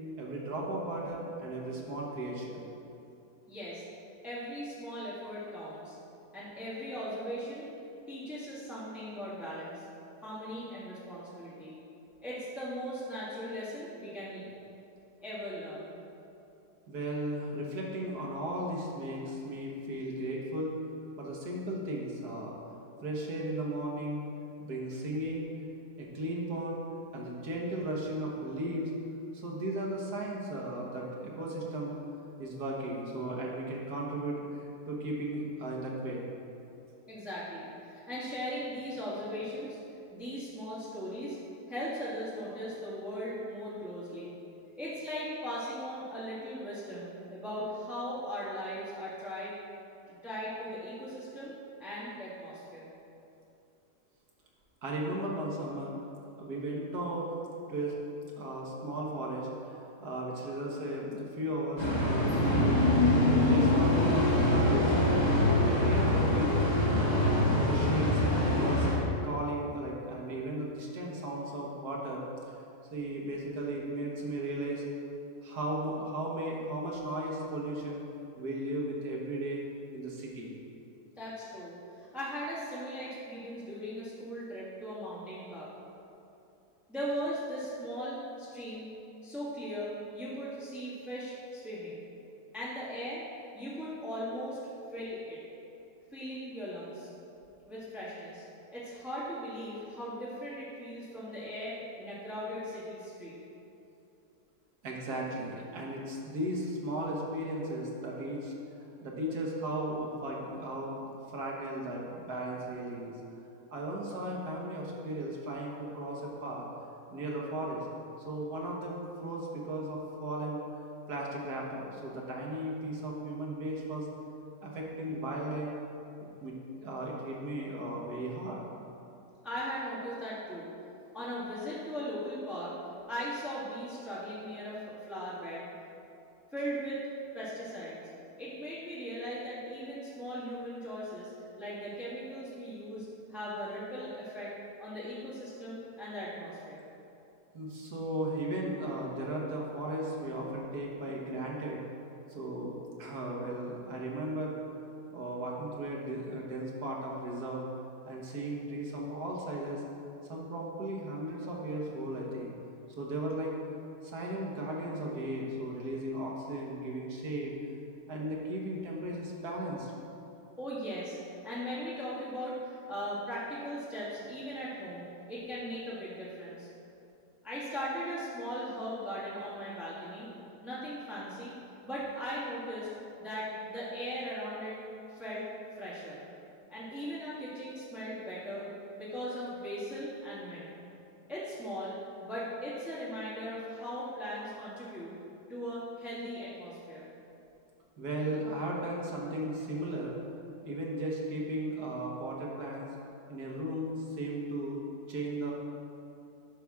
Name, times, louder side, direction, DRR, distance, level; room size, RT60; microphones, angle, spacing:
voice 1, 0.2-2.6 16.9-20.8 21.2-22.5 23.0-24.3 24.6-25.5 26.0-26.8 27.1-28.9 29.3-32.0 32.4-36.3 54.8-56.0 56.4-57.3 57.7-58.0 58.4-62.8 63.3-64.9 65.4-66.7 67.2-68.9 69.2-72.2 72.9-74.8 75.4-78.0 78.4-79.6 79.9-80.6 104.8-108.5 109.0-111.1 111.3-113.2 113.7-116.7 117.1-117.9 118.3-120.6 121.1-124.1 124.6-125.7 126.2-126.5 126.8-128.8 147.5-151.8 152.3-154.6 155.1-157.6 158.1-159.8 160.3-162.5 163.0-163.6 164.0-167.5 168.1-169.9 172.6-172.7 198.0-200.2 200.6-202.9 203.3-204.8 205.1-205.5, right 1 dB, 90° right, -2 dB, 1.8 m, -36 dB
voice 2, 3.5-3.8 4.2-6.0 6.3-7.7 8.1-9.9 10.2-11.8 12.2-14.5 15.2-15.9 37.1-39.8 40.1-41.4 41.7-44.3 44.8-49.5 50.1-51.5 51.8-52.9 81.2-81.7 82.1-85.7 86.9-88.9 89.2-92.0 92.5-93.2 93.5-94.6 94.9-95.4 96.1-97.1 97.7-98.4 98.7-103.4 129.4-130.7 131.1-132.7 133.1-134.8 135.0-135.6 136.5-137.0 137.3-138.0 138.4-141.3 141.6-144.5 144.8-146.8 170.6-171.2 171.4-176.7 177.4-180.3 180.6-181.5 181.8-182.9 183.2-184.7 185.1-185.4 185.7-186.2 186.7-188.7 188.9-190.7 191.3-191.9 192.2-195.1 195.5-197.1, equal, ahead, -10 dB, 1.7 m, -39 dB
sound 1, 61.8-68.9, left 1 dB, 25° left, 1.8 m, -25 dB
9.9 x 3.5 x 6.1 m, 2.7 s
omnidirectional pair, 1.6 m